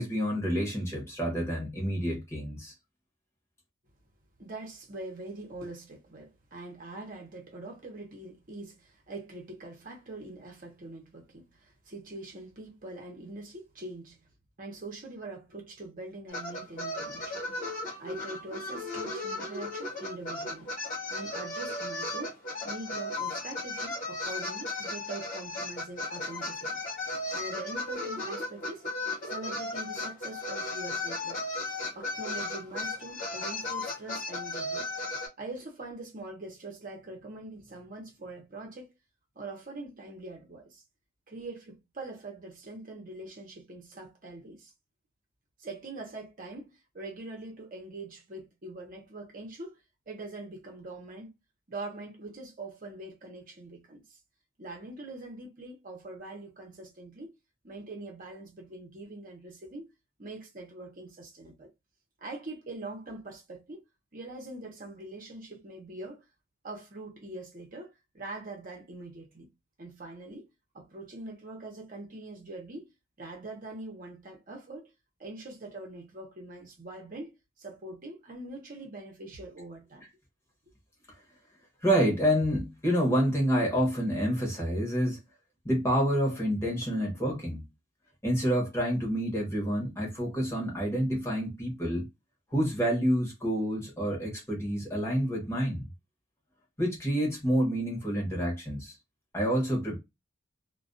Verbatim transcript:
beyond relationships rather than immediate gains. That's a very holistic web. And add at that adaptability is a critical factor in effective networking. Situation, people, and industry change, and so should your approach to building and maintaining connection. I try to assess each interaction individually and adjust my tone, medium, or strategy accordingly without compromising authenticity. Another important aspect is celebrating the success of your network. Acknowledging milestone, reinforce trust and goodwill. I also find the small gestures like recommending someone for a project or offering timely advice create ripple effect that strengthen relationship in subtle ways. Setting aside time regularly to engage with your network ensure it doesn't become dormant, dormant, which is often where connection weakens. Learning to listen deeply, offer value consistently, maintaining a balance between giving and receiving makes networking sustainable. I keep a long-term perspective, realizing that some relationship may bear a fruit years later rather than immediately. And finally, approaching network as a continuous journey rather than a one-time effort ensures that our network remains vibrant, supportive, and mutually beneficial over time. Right. And, you know, one thing I often emphasize is the power of intentional networking. Instead of trying to meet everyone, I focus on identifying people whose values, goals, or expertise align with mine, which creates more meaningful interactions. I also pre-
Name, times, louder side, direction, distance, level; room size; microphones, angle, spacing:
voice 1, 0.0-2.7 81.8-85.2 85.6-87.6 88.2-92.1 92.5-95.9 96.8-99.0 99.3-100.0, equal, 15° left, 0.9 m, -28 dB
voice 2, 4.4-14.2 14.6-17.4 18.0-20.7 21.1-26.7 27.3-28.8 29.2-31.4 31.9-34.9 35.4-38.9 39.4-40.8 41.3-44.7 45.6-49.8 50.1-51.3 51.7-54.0 54.6-57.4 57.6-59.9 60.2-61.7 62.2-63.8 64.1-66.2 66.6-69.5 69.8-70.5 70.7-72.9 73.2-74.9 75.2-80.1, right 2 dB, 45° right, 0.8 m, -43 dB
sound 1, 16.3-35.3, left 2 dB, 45° left, 1.1 m, -35 dB
2.3 x 2.2 x 2.5 m
head